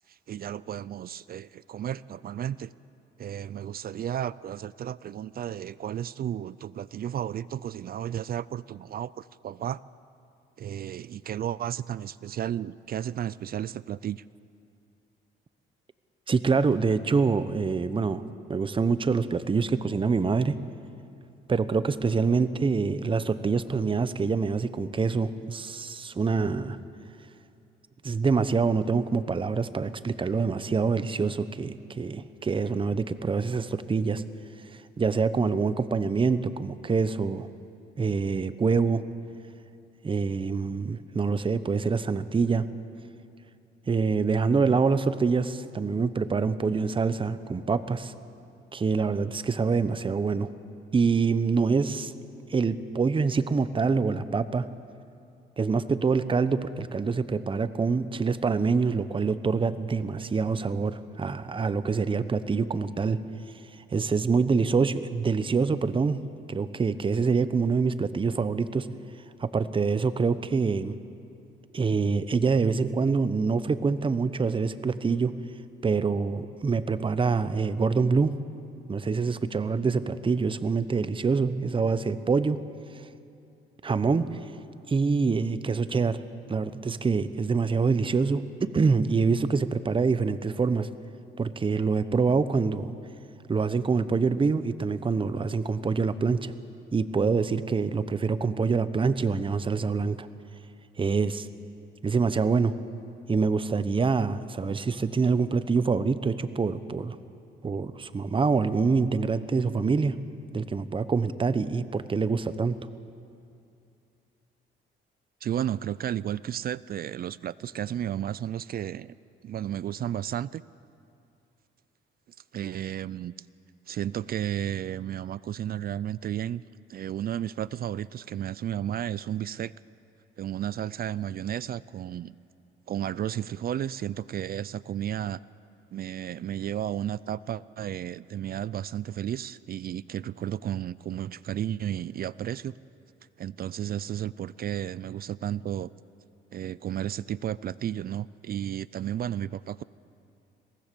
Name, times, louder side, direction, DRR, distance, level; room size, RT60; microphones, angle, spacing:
voice 1, 0.1-2.7 3.2-9.8 10.6-14.2 115.4-119.1 119.4-120.6 122.5-123.3 123.9-126.6 126.9-129.7 130.4-132.4 132.9-135.4 135.9-142.7 143.4-145.9 146.5-149.8, right 10 dB, 50° right, 20 dB, 0.4 m, -33 dB
voice 2, 16.3-18.2 18.5-20.6 21.5-26.8 28.0-34.2 34.7-37.5 38.0-39.0 40.0-42.7 43.9-48.1 48.7-50.5 50.9-52.1 52.5-54.7 55.6-63.2 63.9-66.2 66.5-68.9 69.4-70.9 71.7-75.3 75.8-78.3 78.9-82.6 83.8-84.4 84.9-86.2 86.5-90.9 91.4-92.9 93.5-96.5 96.9-100.3 101.0-101.5 102.0-102.7 103.3-107.2 107.6-110.2 110.5-112.8, right 4 dB, 25° right, 13 dB, 0.8 m, -25 dB
23.0 x 17.5 x 6.9 m, 2.6 s
cardioid pair, 90°, 20 cm